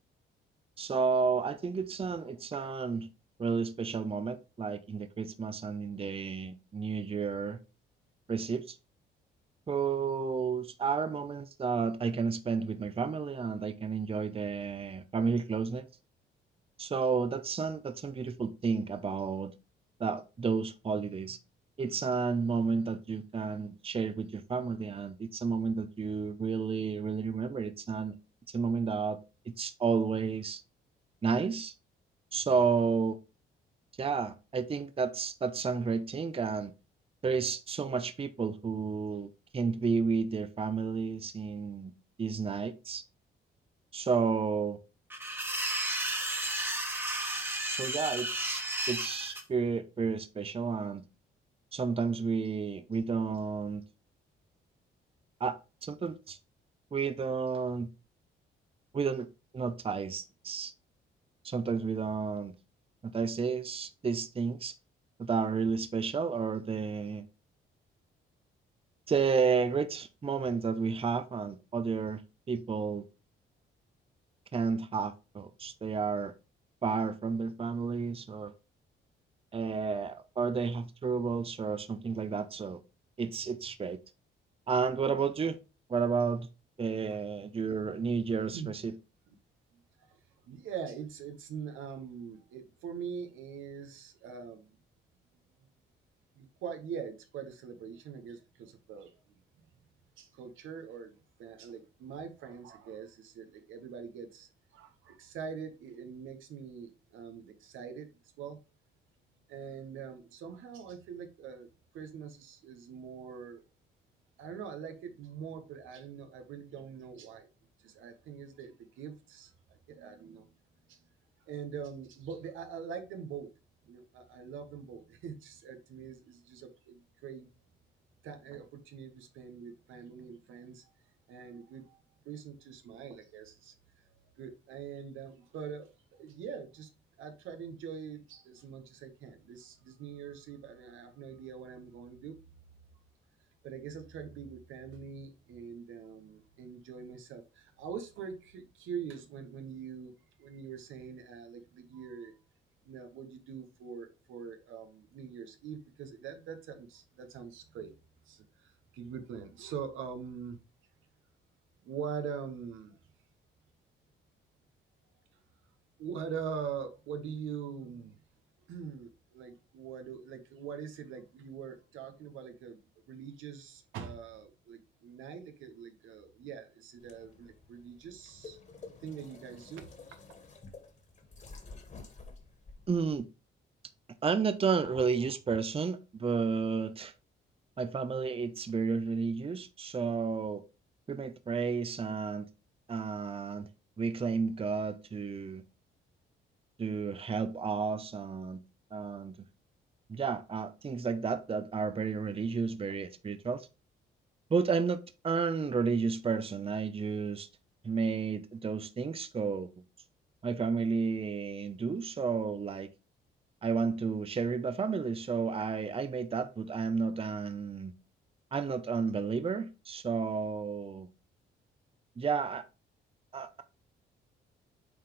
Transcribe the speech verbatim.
So I think it's an it's an really special moment, like in the Christmas and in the New Year receipts. Those are moments that I can spend with my family and I can enjoy the family closeness. So that's an that's a beautiful thing about that those holidays. It's a moment that you can share with your family, and it's a moment that you really really remember. It's an it's a moment that it's always nice. So yeah, I think that's that's a great thing, and there is so much people who can't be with their families in these nights. So so yeah, it's it's very very special, and sometimes we we don't. Uh, sometimes we don't we don't notice this. Sometimes we don't notice this, these things that are really special, or the the great moment that we have and other people can't have those. They are far from their families, or uh, or they have troubles or something like that. So it's it's great. And what about you? What about uh, your New Year's receipt? Yeah, it's it's um it, for me is um, quite, yeah, it's quite a celebration, I guess, because of the culture or fa- like my friends, I guess, is that like everybody gets excited. It, it makes me um, excited as well, and um, somehow I feel like uh, Christmas is, is more. I don't know. I like it more, but I don't know. I really don't know why. Just I think it's the the gifts. I get. I don't know. And um, but they, I, I like them both. You know, I, I love them both. It's just, uh, to me, it's, it's just a, a great ta- uh, opportunity to spend with family and friends, and good reason to smile. I guess it's good. And um, but uh, yeah, just I try to enjoy it as much as I can. This this New Year's Eve, I, mean, I have no idea what I'm going to do, but I guess I'll try to be with family and um, enjoy myself. I was very cu- curious when, when you when you were saying uh, like the year, you know, what you do for for um, New Year's Eve, because that that sounds that sounds great. It's a good good plan. So um, what um what uh what do you like what do- like what is it like you were talking about, like a religious uh like night, like a, like uh yeah, is it a like religious thing that you guys do? Mm, I'm not a religious person, but my family it's very religious. So we make praise, and and we claim God to to help us, and and yeah, uh, things like that that are very religious, very spiritual. But I'm not a religious person. I just made those things because my family do. So like I want to share with my family. So I I made that, but I am not an I'm not an believer. So yeah, I, I,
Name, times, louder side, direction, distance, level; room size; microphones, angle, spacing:
voice 1, 0.8-3.1 3.4-7.6 8.3-8.8 9.7-15.9 16.8-19.5 20.0-21.4 21.8-28.2 28.5-29.2 29.5-30.6 31.2-31.7 32.3-33.2 34.0-36.7 37.2-39.3 39.5-41.9 42.2-43.0 43.9-44.8 47.7-48.6 48.9-51.0 51.7-53.8 55.4-56.4 56.9-57.9 58.9-59.3 59.5-60.7 61.4-62.5 63.0-64.7 65.2-67.2 69.1-72.2 72.5-73.1 74.5-76.3 76.8-78.5 79.5-82.8 83.2-84.0 84.7-85.6 85.9-86.5 86.8-89.0 182.9-183.3 184.2-187.1 187.8-190.6 191.1-192.5 192.9-193.7 194.0-195.6 196.8-198.6 198.9-199.5 200.1-203.7 204.5-207.5 207.8-209.7 210.4-212.9 213.6-217.9 218.5-221.1 222.2-222.6 223.3-223.6, right 5 dB, 30° right, 0.7 m, -31 dB
sound 1, 45.1-49.4, right 1 dB, 10° right, 1.4 m, -33 dB
voice 2, 90.4-94.8 96.3-99.4 100.2-108.1 108.4-108.6 109.5-111.7 111.9-113.6 114.4-117.5 117.8-119.5 119.9-120.5 120.9-121.0 121.5-123.5 123.8-127.5 128.2-130.8 131.3-132.0 132.2-133.7 134.4-136.9 137.2-142.4 143.6-150.1 150.4-152.3 152.8-157.9 158.3-160.6 161.8-163.0 166.0-168.2 168.7-172.8 173.1-178.6 179.0-179.9, right 7 dB, 90° right, 1.4 m, -43 dB
sound 2, 177.0-183.2, left 3 dB, 40° left, 2.0 m, -51 dB
7.7 x 4.2 x 3.3 m
cardioid pair, 90°, 20 cm